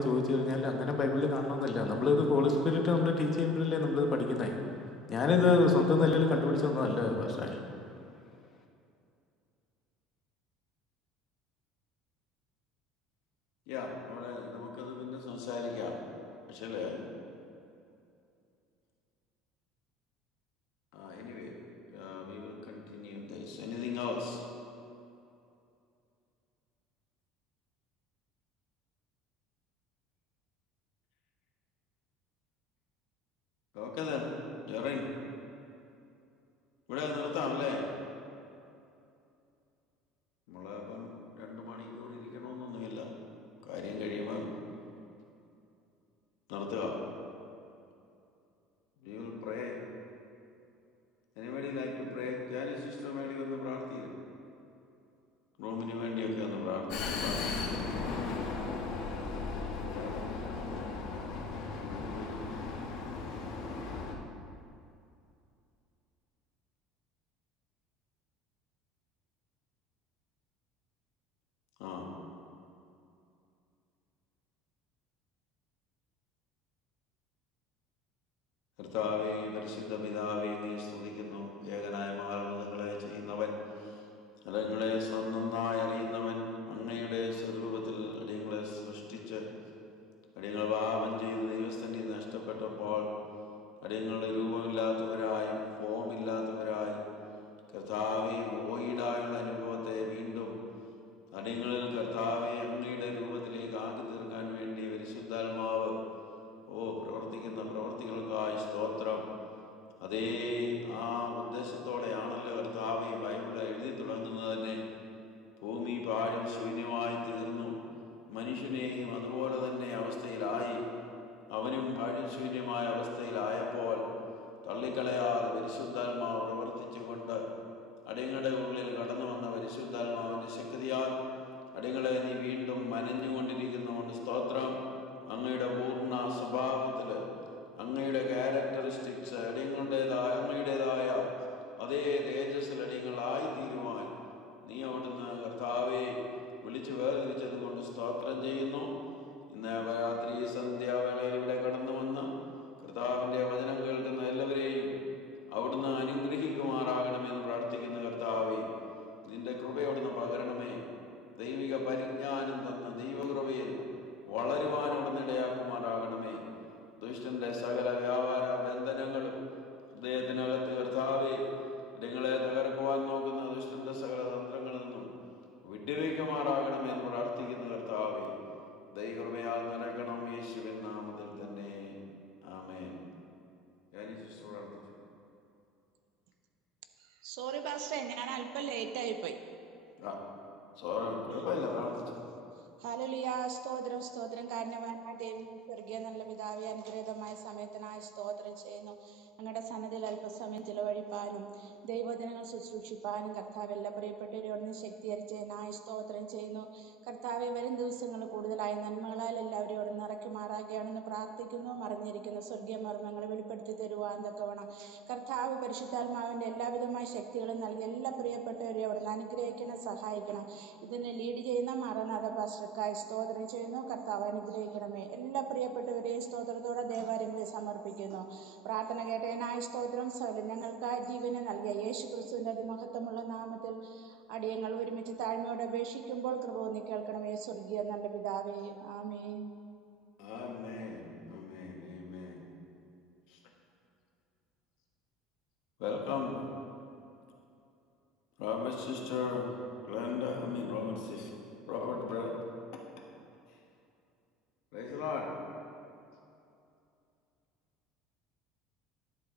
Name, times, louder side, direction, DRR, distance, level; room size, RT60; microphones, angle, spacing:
voice 1, 0.0-4.5 5.1-7.6, left 3 dB, 30° left, 3 dB, 1.1 m, -27 dB
voice 2, 13.7-16.0 16.5-17.0 20.9-21.5 21.9-24.4 33.7-34.3 34.6-35.1 36.9-37.9 40.5-43.1 43.6-44.5 46.5-46.9 49.0-49.8 51.4-54.1 55.6-57.4 59.8-61.0 61.7-62.4 71.8-72.1 78.8-83.5 84.4-89.5 90.4-93.1 93.8-97.0 97.7-100.6 101.3-106.0 106.7-109.2 110.0-114.8 115.6-117.8 118.3-120.9 121.5-124.0 124.6-127.5 128.0-131.2 131.7-134.8 135.3-137.3 137.8-141.3 141.8-144.1 144.6-146.2 146.6-148.9 149.5-152.3 152.8-154.9 155.5-158.7 159.3-160.8 161.3-163.8 164.2-166.4 167.0-169.4 169.9-171.5 171.9-175.1 175.6-178.3 178.9-182.0 182.4-183.0 183.9-184.7 190.0-190.2 190.8-192.1 240.2-242.4 243.3-243.4 245.8-246.4 248.4-249.5 249.9-251.3 251.7-252.4 254.7-255.3, left 4 dB, 85° left, 1 dB, 1.3 m, -35 dB
Vehicle, 56.9-64.1, left 4 dB, 65° left, 1.2 m, -36 dB
voice 3, 187.2-189.5 191.2-191.5 192.8-239.5, right 7 dB, 80° right, 8 dB, 0.7 m, -37 dB
11.5 x 7.5 x 3.9 m, 2.6 s
cardioid pair, 145°, 0 cm